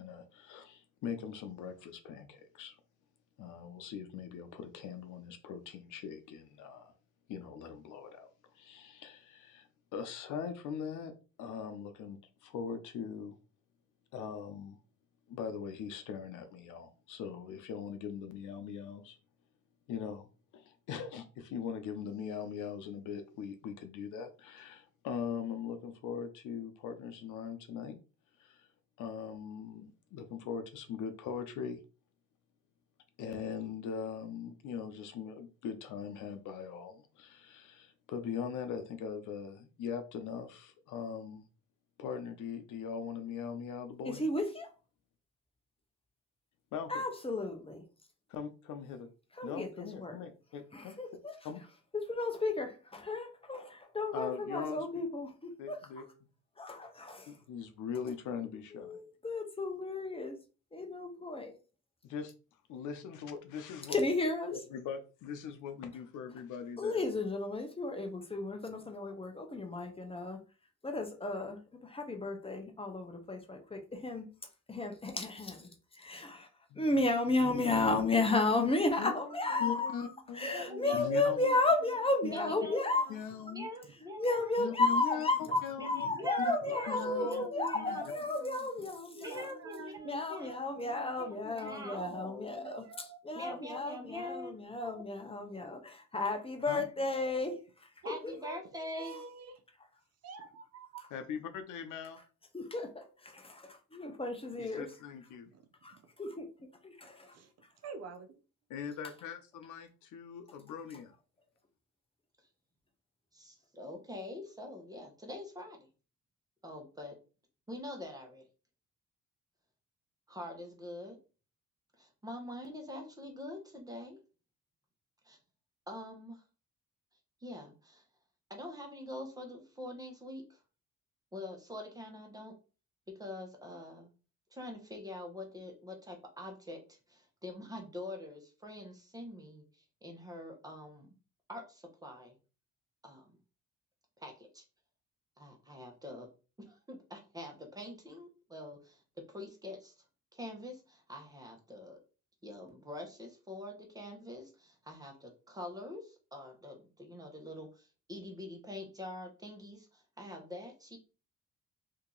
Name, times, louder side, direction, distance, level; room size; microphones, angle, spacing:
voice 1, 0.0-2.8 3.4-6.9 7.3-8.3 8.5-9.7 9.9-11.1 11.4-13.4 14.1-14.8 15.3-19.2 19.9-20.3 20.5-28.0 28.4-28.7 29.0-31.8 33.2-41.4 42.0-44.2 46.7-46.9 48.3-49.1 49.4-51.0 51.4-51.6 54.1-54.8 55.6-56.1 57.3-59.0 62.0-62.3 62.7-64.0 64.5-67.0 76.7-76.8 77.6-77.7 79.0-79.1 79.6-80.4 80.9-81.4 82.2-82.5 83.1-83.7 84.6-85.3 85.6-86.0 86.9-87.5 87.7-88.0 96.7-96.8 101.1-102.2 104.6-105.5 108.7-111.1, left 7 dB, 80° left, 0.7 m, -41 dB
voice 2, 44.0-44.7 46.9-47.8 49.3-50.2 50.7-51.4 51.9-55.8 56.6-57.4 58.7-60.4 60.7-61.6 63.9-64.6 66.8-70.4 70.8-74.3 74.7-76.5 76.7-83.1 84.2-89.5 90.0-92.8 93.2-98.3 102.5-105.0 105.8-106.5 106.8-107.4, left 2 dB, 20° left, 0.8 m, -33 dB
voice 3, 79.0-80.0 80.5-81.1 82.3-83.1 83.5-84.6 85.8-88.5 88.8-88.9 89.2-92.7 93.3-95.0 98.0-99.2 113.3-115.9 116.6-117.2 117.7-118.4 120.3-121.2 122.0-124.2 125.2-125.4 125.9-126.4 127.4-128.0 128.5-130.6 131.3-132.6 133.1-134.1 134.5-141.1 141.5-142.3 143.0-143.4 144.2-144.6 145.4-146.3 146.6-149.0 149.3-149.9 150.3-152.0 152.4-161.0, left 1 dB, 10° right, 1.2 m, -45 dB
voice 4, 80.4-81.6 82.7-82.9 83.8-83.9 85.5-85.6 86.0-86.2 86.6-87.3 87.6-88.2 88.8-88.9 89.1-90.2 92.6-93.2 96.1-96.3 98.0-99.6 100.2-101.0 105.5-106.1 107.0-108.4, right 5 dB, 55° right, 0.7 m, -48 dB
2.9 x 2.8 x 3.8 m
cardioid pair, 90°, 30 cm